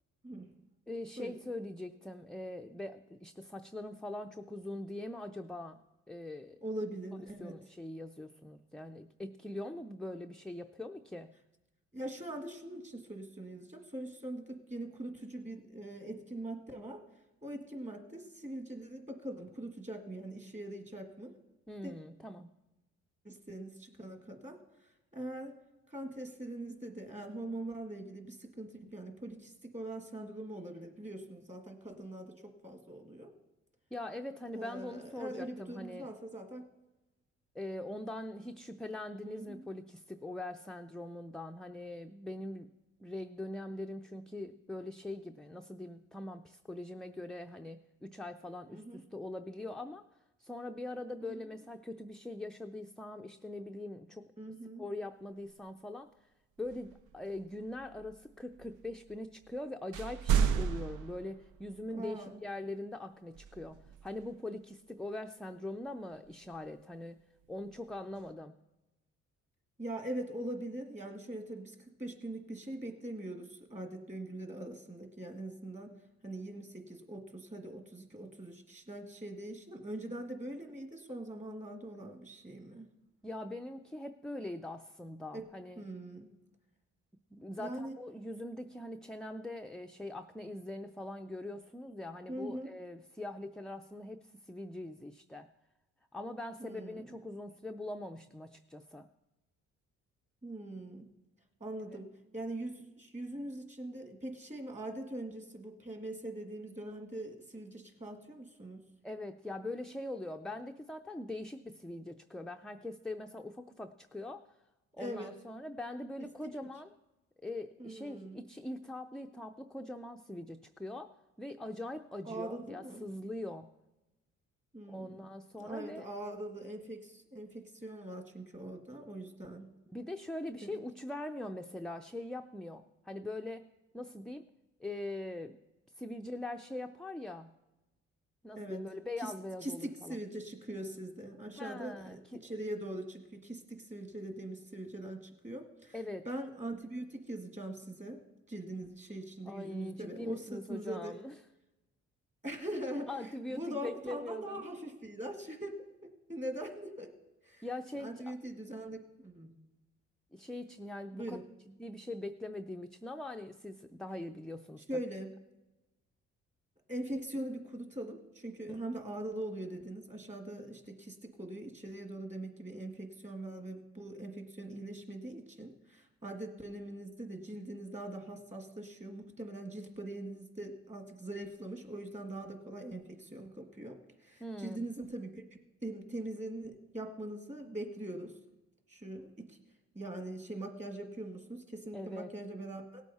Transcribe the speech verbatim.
Hı. Ee, şey Buyurun. söyleyecektim. Ee, be- işte saçların falan çok uzun diye mi acaba e, Olabilir, pozisyon evet. şeyi yazıyorsunuz? Yani etkiliyor mu bu, böyle bir şey yapıyor mu ki? Ya şu anda şunun için solüsyonu yazacağım. Solüsyonda da yeni kurutucu bir e, etkin madde var. O etkin madde sivilceleri bakalım kurutacak mı, yani işe yarayacak mı? Hmm, tamam. Testleriniz çıkana kadar. Eğer kan testlerinizde de eğer hormonlarla ilgili bir sıkıntı, yani polikistik oral sendromu olabilir. Biliyorsunuz zaten kadınlarda çok fazla oluyor. Ya evet, Ee, hani ben de onu Eğer öyle bir soracaktım. durumunuz Hani varsa zaten e, ondan hiç hı şüphelendiniz mi, hı, polikistik over sendromundan? Hani benim reg dönemlerim çünkü böyle şey gibi, nasıl diyeyim, tamam psikolojime göre hani üç ay falan hı üst hı, üste olabiliyor ama sonra bir arada hı böyle hı, mesela kötü bir şey yaşadıysam, işte ne bileyim çok hı hı. spor yapmadıysam falan, böyle e, günler arası kırk kırk beş güne çıkıyor ve acayip şiş oluyorum. Böyle yüzümün Aa, değişik yerlerinde akne çıkıyor. Hani bu polikistik over sendromuna mı işaret? Hani onu çok anlamadım. ya evet, olabilir. Yani şöyle, tabii biz kırk beş günlük bir şey beklemiyoruz adet döngüleri arasındaki. Yani en azından hani yirmi sekiz, otuz, hadi otuz iki, otuz üç, kişiden kişiye değişir. Ama önceden de böyle miydi? Son zamanlarda olan bir şey mi? Ya benimki hep böyleydi aslında. Hep Hani hmm. zaten Yani bu yüzümdeki, hani çenemde e, şey akne izlerini falan görüyorsunuz ya, hani hı bu hı, e, siyah lekeler aslında hepsi sivilce izi işte. Ama ben sebebini çok hmm. uzun süre bulamamıştım açıkçası. Hmm, Evet. anladım. Yani yüz, yüzünüz içinde peki şey mi, adet öncesi bu P M S dediğimiz dönemde sivilce çıkartıyor musunuz? Evet ya, böyle şey oluyor. Bendeki zaten değişik bir sivilce çıkıyor. Ben herkeste mesela ufak ufak çıkıyor. Ondan Evet. sonra bende böyle Biz tip üç. kocaman e, şey, Hmm. içi iltihaplı iltihaplı kocaman sivilce çıkıyor ve acayip acıyor Ağrılı ya, mı? sızlıyor. Hmm. Ondan sonra Evet, ve ağrılı enfeks enfeksiyon var çünkü orada, o yüzden. bir de şöyle bir şey, uç Evet. vermiyor mesela, şey yapmıyor. Hani böyle nasıl diyeyim, e, sivilceler şey yapar ya, nasıl diyeyim, Evet. böyle beyaz Kist, beyaz olur kistik falan. sivilce çıkıyor sizde. Aşağıda Ha, e, ki, içeriye doğru çıkıyor. Kistik sivilce dediğimiz sivilceden çıkıyor. Ben evet. antibiyotik yazacağım size. Cildiniz şey içinde, Ay, yüzünüzde ve ciddi o misiniz sırtınıza da. hocam? Bu Antibiyotik Roakutan'dan daha beklemiyordum. hafif bir ilaç. Neden? Ya şey Antibiyotiği düzenli. Hı hı. şey için, yani bu kadar Buyurun. ciddi bir şey beklemediğim için, ama hani siz daha iyi biliyorsunuz tabii. Şöyle, enfeksiyonu bir kurutalım. Çünkü hem de ağrılı oluyor dediniz. Aşağıda işte kistik oluyor. İçeriye doğru demek ki bir enfeksiyon var ve bu enfeksiyon iyileşmediği için adet döneminizde de cildiniz daha da hassaslaşıyor. Muhtemelen cilt bariyeriniz de artık zayıflamış. O yüzden daha da kolay enfeksiyon kapıyor. Hmm. Cildinizin tabii günlük tem- temizliğini yapmanızı bekliyoruz. Şu iki, yani şey, makyaj yapıyor musunuz? Kesinlikle Evet. makyajla beraber.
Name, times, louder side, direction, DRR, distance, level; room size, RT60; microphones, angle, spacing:
voice 1, 0.9-5.8 6.1-6.6 7.1-11.3 21.7-22.5 33.9-36.1 37.5-42.7 43.0-50.0 50.4-54.3 54.8-56.1 56.6-67.2 67.5-68.6 83.2-85.9 87.3-95.5 96.1-99.1 101.9-102.0 109.0-114.5 114.9-116.9 117.4-123.7 124.9-126.1 129.9-133.7 133.9-134.5 134.8-135.6 136.0-137.5 138.4-140.2 141.6-142.5 145.9-146.3 149.4-151.3 153.1-154.6 157.6-158.3 160.3-161.4 161.7-165.0 168.8-168.9 184.4-184.9 191.9-192.3, left 1 dB, ahead, 4 dB, 0.4 m, -42 dB
voice 2, 6.6-7.5 11.9-17.0 17.4-21.3 21.8-21.9 23.2-24.6 25.1-25.5 25.9-33.3 34.5-36.7 39.3-39.7 48.7-49.0 51.2-51.5 54.4-54.9 61.9-62.4 69.8-75.9 76.2-82.9 85.3-85.4 85.8-86.3 87.6-88.0 92.3-92.7 96.6-97.1 100.4-101.1 101.6-108.8 115.0-115.3 117.8-118.5 122.3-123.1 124.7-125.2 125.6-129.7 130.6-130.8 138.6-138.8 139.2-139.3 139.6-145.9 146.2-148.2 148.5-151.2 152.4-157.1 157.4-157.6 158.0-159.5 161.1-161.4 164.9-165.3 166.9-185.3 185.8-188.3 188.9-189.6 189.9-193.0, right 1 dB, 25° right, 4 dB, 2.0 m, -42 dB
sound 1, 55.4-55.5 56.6-59.6 59.9-62.1 63.3-64.5 66.2-66.8 67.5-68.3, right 7 dB, 80° right, 0.6 m, -35 dB
17.5 x 8.1 x 4.2 m, 1.0 s
cardioid pair, 90°, 30 cm